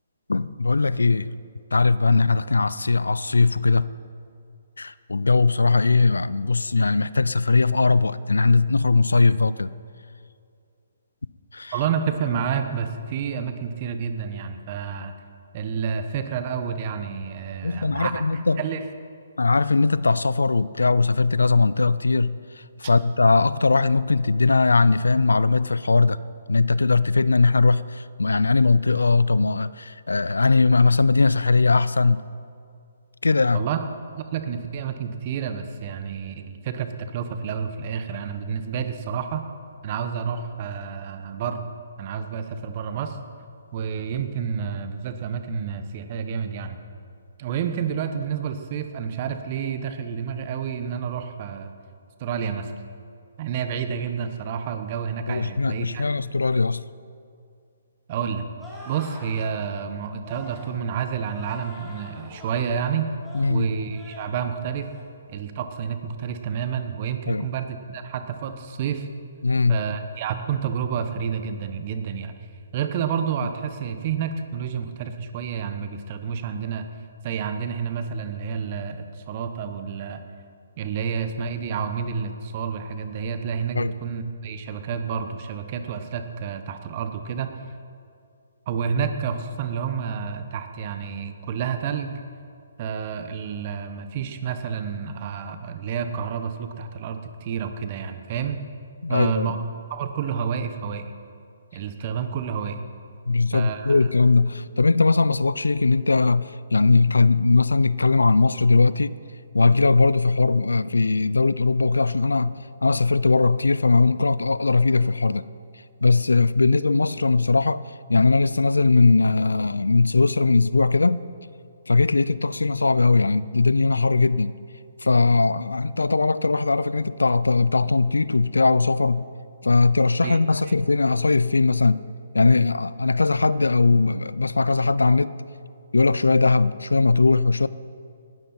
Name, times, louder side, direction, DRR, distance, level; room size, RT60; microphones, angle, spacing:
voice 1, 0.3-1.3 1.7-3.9 4.8-9.7 11.5-11.7 17.6-18.6 19.4-22.4 22.8-26.2 26.5-32.2 33.2-33.6 55.3-56.8 63.3-63.7 67.3-67.5 69.4-69.8 83.7-83.9 99.0-99.6 103.3-109.1 109.5-112.6 112.8-115.5 116.0-117.8 118.1-121.2 121.9-124.6 125.0-129.2 129.6-132.0 132.3-135.3 135.9-137.7, left 3 dB, 80° left, 17 dB, 0.5 m, -19 dB
voice 2, 11.7-15.1 15.5-18.3 18.6-18.8 33.5-33.8 34.1-39.4 39.8-41.7 42.0-43.2 43.7-46.8 47.4-51.7 52.2-52.7 53.4-56.0 58.1-58.5 58.8-63.1 63.5-64.9 65.3-69.1 69.7-72.5 72.7-76.9 77.2-80.2 80.8-87.5 88.7-92.2 92.8-98.6 99.1-99.6 99.9-101.1 101.7-102.8 103.5-104.1 130.2-130.4 130.7-130.8, right 7 dB, 40° right, 8 dB, 1.3 m, -29 dB
sound 1, 58.6-59.5 60.2-60.8 61.2-62.8 63.2-63.5 63.9-64.3 64.7-65.1, equal, ahead, 3.7 m, -43 dB
18.5 x 13.0 x 4.5 m, 2.4 s
figure-of-eight pair, 140°, 0 cm